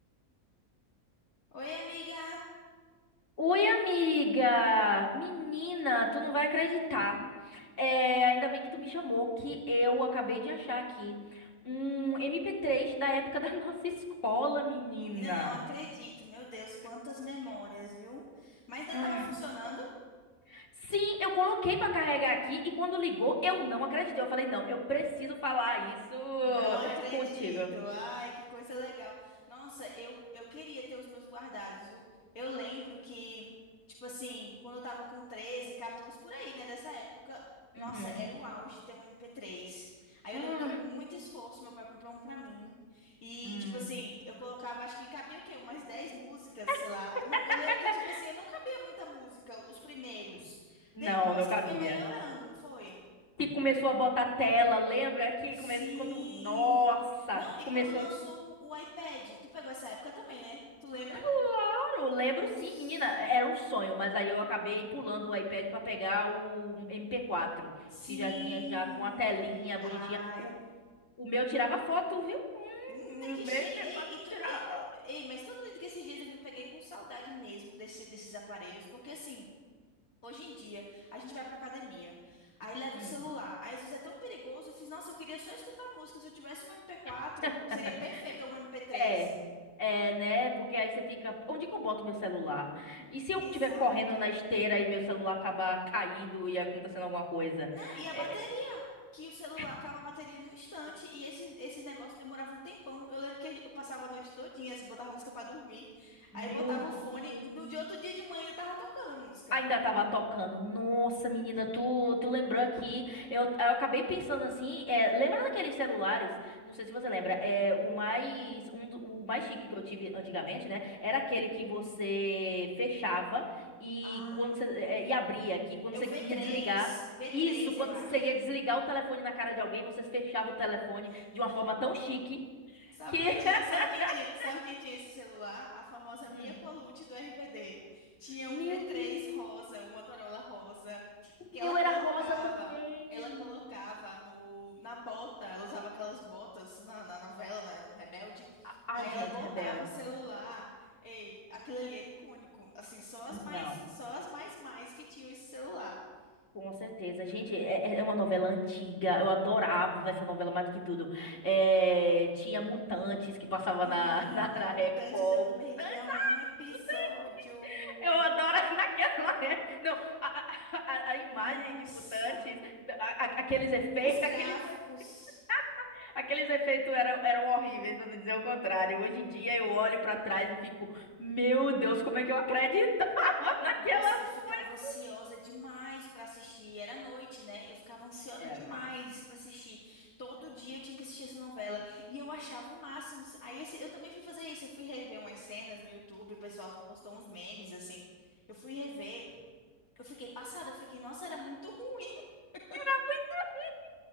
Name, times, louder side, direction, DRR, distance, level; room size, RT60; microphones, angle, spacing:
voice 1, 1.5-2.4 14.9-19.9 26.4-32.0 32.3-33.5 34.0-37.4 37.7-53.0 55.5-61.3 62.3-63.1 67.9-70.5 72.9-79.5 80.2-89.2 93.4-94.2 97.7-98.8 99.1-109.6 124.0-124.8 125.9-128.3 131.5-131.6 132.7-142.7 143.1-155.9 163.8-168.2 171.3-172.5 174.0-175.4 183.8-198.0 198.5-199.2 200.0-202.2 202.7-202.8, left 1 dB, 75° left, -4 dB, 2.6 m, -43 dB
voice 2, 3.4-15.6 18.9-19.2 20.5-27.7 37.8-38.2 40.3-40.8 43.4-43.9 46.7-46.8 47.3-47.4 47.8-48.2 50.9-52.0 53.4-57.0 57.3-57.4 57.7-58.1 61.2-67.7 68.1-70.5 71.2-74.0 74.3-74.9 82.9-83.1 88.9-89.3 89.8-98.3 106.4-106.8 107.3-107.6 109.5-123.5 123.8-126.9 127.3-132.4 133.1-134.1 134.4-134.5 136.3-136.5 138.5-139.4 141.6-143.6 148.6-149.8 153.3-153.7 156.5-166.4 166.9-167.1 167.6-174.7 175.5-184.9 188.4-188.6 202.7-203.7, left 1 dB, 55° left, 0 dB, 2.8 m, -32 dB
13.5 x 10.5 x 9.6 m, 1.5 s
omnidirectional pair, 1.5 m